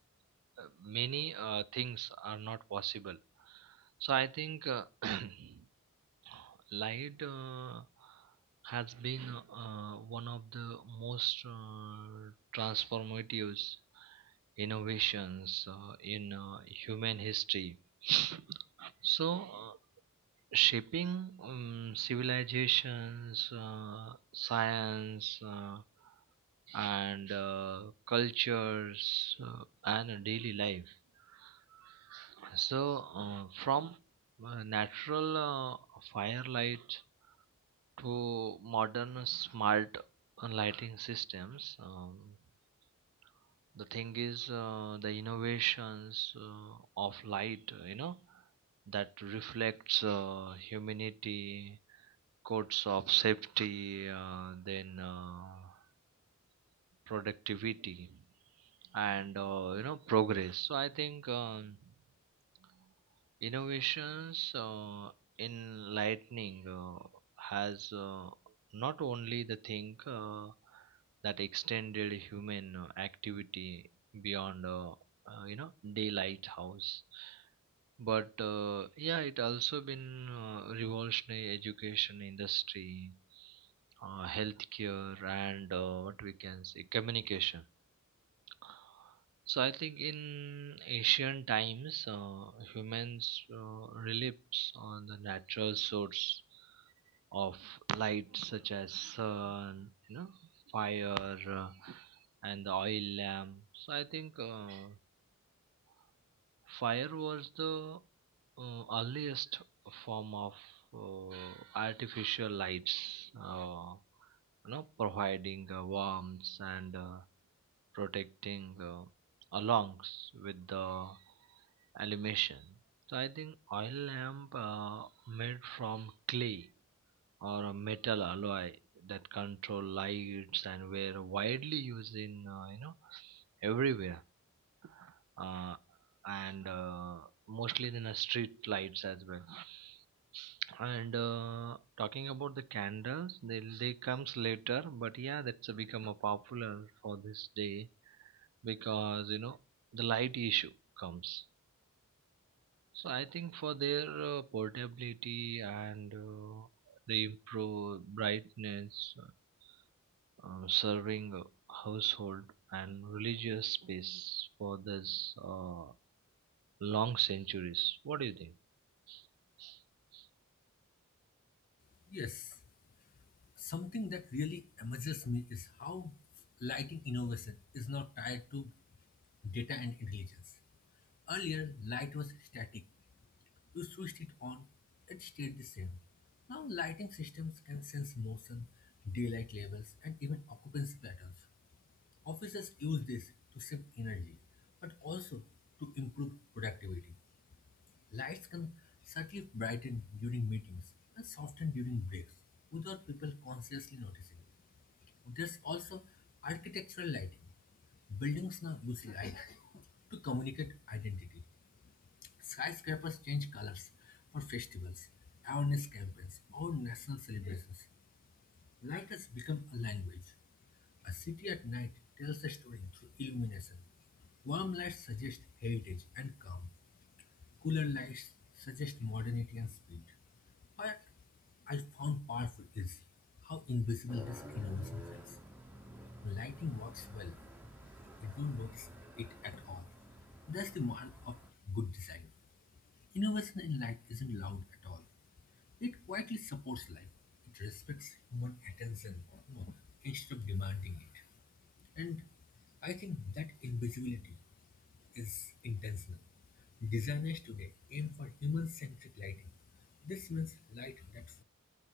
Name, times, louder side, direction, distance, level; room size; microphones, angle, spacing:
voice 1, 0.6-5.7 6.3-8.3 8.6-14.2 14.6-19.8 20.5-26.1 26.7-31.0 31.3-34.0 34.4-37.0 38.0-40.0 40.4-42.4 43.7-48.3 48.9-52.0 52.4-55.8 57.1-58.2 58.9-61.9 63.4-65.1 65.4-67.1 67.4-68.3 68.7-70.9 71.2-73.9 74.1-75.0 75.3-77.4 78.0-83.6 84.0-87.6 88.6-89.1 89.5-96.8 97.3-100.4 100.7-104.9 106.7-108.0 108.6-114.0 114.6-117.2 117.9-119.1 119.5-121.2 121.9-122.7 123.1-126.7 127.4-134.2 134.8-135.8 136.2-140.0 140.3-148.3 148.6-149.6 149.9-151.5 152.9-159.3 160.4-165.9 166.8-168.5 169.1-169.3 169.6-169.8 170.1-170.3, right 10 dB, 75° right, 0.4 m, -37 dB
voice 2, 172.1-172.6 173.6-176.1 176.6-178.7 179.4-180.6 181.3-182.8 183.7-184.7 185.1-186.0 186.5-191.5 192.2-194.4 194.8-195.5 195.8-197.2 198.1-202.3 202.7-204.4 205.2-207.5 208.1-211.4 211.8-211.9 212.2-215.1 215.4-217.9 218.8-220.3 221.0-223.8 224.2-226.7 227.2-227.3 227.6-230.2 230.8-231.1 231.6-233.1 233.4-235.4 236.2-237.4 237.8-237.9 238.2-238.9 239.1-239.9 240.5-242.3 243.1-245.1 245.8-247.1 247.4-251.4 251.8-252.3 252.8-254.4 255.0-256.2 256.6-259.5 259.8-261.4, left 4 dB, 40° left, 0.4 m, -41 dB
sound 1, 234.1-241.5, right 1 dB, 10° right, 0.7 m, -52 dB
11.0 x 3.8 x 4.4 m
head